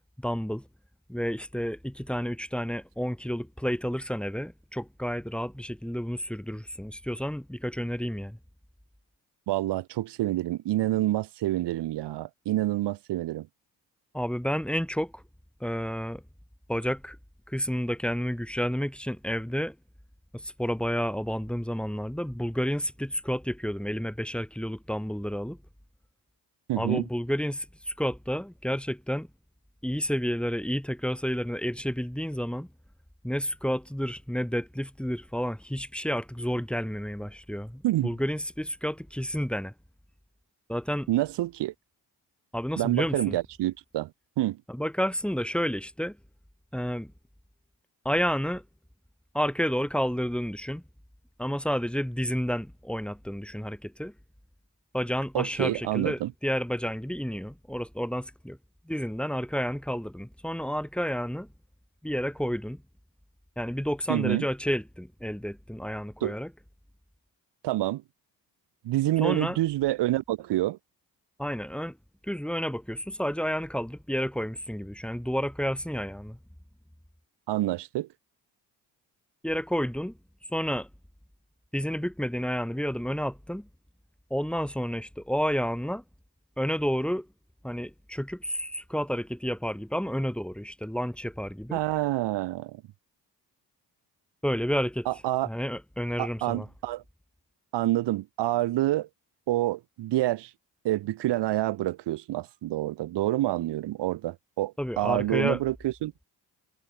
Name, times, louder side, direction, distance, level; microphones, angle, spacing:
voice 1, 0.2-0.7 1.1-8.4 14.1-15.2 15.6-16.2 16.7-17.2 17.5-19.8 20.3-25.6 26.8-29.3 29.8-32.7 33.2-39.7 40.7-41.1 42.5-43.4 44.7-46.2 46.7-47.1 48.1-48.6 49.3-50.8 51.4-54.1 54.9-58.6 58.9-61.5 62.0-62.8 63.6-66.5 69.2-69.6 71.4-72.0 72.2-76.4 79.4-80.1 80.5-80.9 81.7-83.7 84.3-86.0 86.6-87.3 87.6-91.8 94.4-95.1 95.5-96.7 104.8-105.6, equal, ahead, 1.6 m, -30 dB
voice 2, 9.5-13.5 26.7-27.0 37.8-38.1 41.1-41.7 42.8-44.1 44.4-44.6 55.3-56.3 64.1-64.5 66.2-66.4 67.6-68.0 68.8-70.8 77.5-78.1 91.7-92.8 95.1-95.5 96.2-97.0 97.7-99.1 99.5-100.5 100.8-106.1, right 15 dB, 65° right, 0.8 m, -27 dB
supercardioid pair, 50°, 46 cm